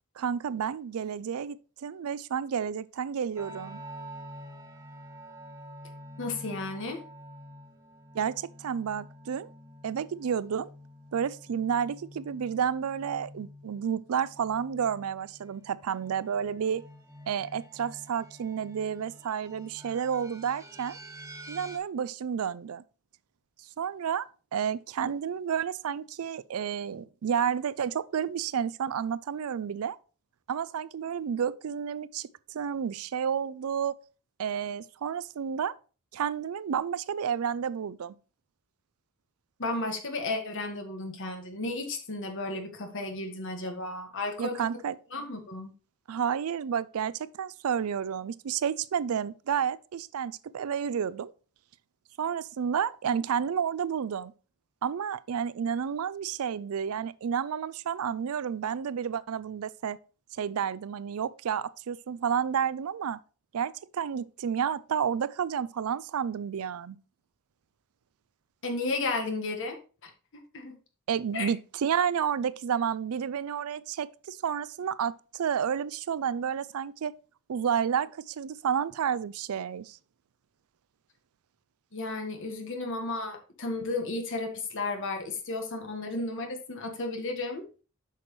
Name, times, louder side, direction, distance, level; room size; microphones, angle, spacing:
voice 1, 0.2-3.8 8.1-9.5 9.8-10.7 11.1-16.8 17.3-21.0 21.5-22.8 23.8-24.3 24.5-30.0 30.5-33.9 34.4-35.7 36.1-38.2 44.4-45.0 46.1-51.3 52.2-54.3 54.8-60.0 60.3-63.2 63.5-67.0 71.1-77.1 77.5-80.0, right 7 dB, 80° right, 0.4 m, -31 dB
sound 1, 3.4-21.8, equal, 15° right, 0.9 m, -48 dB
voice 2, 6.2-7.0 39.6-44.5 45.1-45.7 68.6-69.8 70.0-70.7 71.3-71.5 81.9-87.6, left 2 dB, 60° left, 1.7 m, -33 dB
8.2 x 6.0 x 3.1 m
head